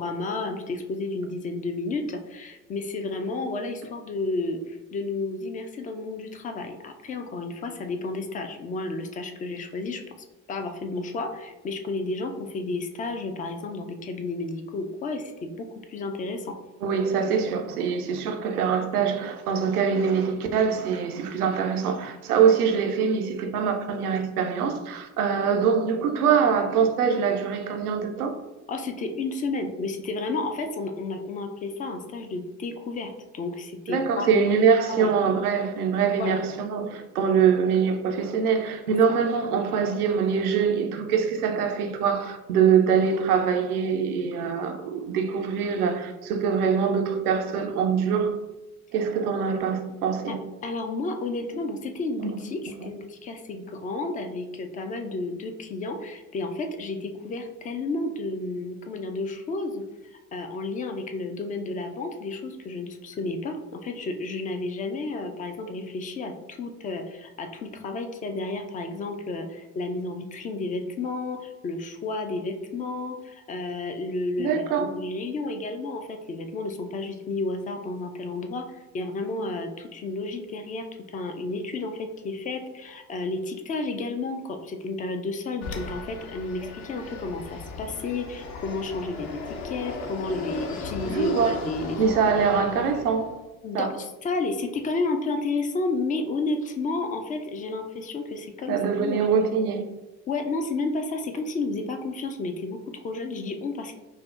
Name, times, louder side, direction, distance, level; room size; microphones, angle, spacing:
voice 1, 0.0-10.0 10.5-16.5 28.7-34.5 34.9-35.1 36.2-36.4 50.6-59.8 60.3-80.9 81.1-92.1 93.6-99.3 100.3-103.9, left 3 dB, 20° left, 0.3 m, -31 dB
voice 2, 16.8-28.3 33.9-48.3 48.9-50.4 52.2-52.4 52.7-52.8 74.4-74.9 91.1-91.6 92.0-93.3 93.7-93.9 98.7-99.9, right 6 dB, 80° right, 0.5 m, -24 dB
Fixed-wing aircraft airplane, 85.6-93.4, left 4 dB, 55° left, 0.7 m, -37 dB
5.2 x 2.1 x 2.4 m
figure-of-eight pair, 60°, 44 cm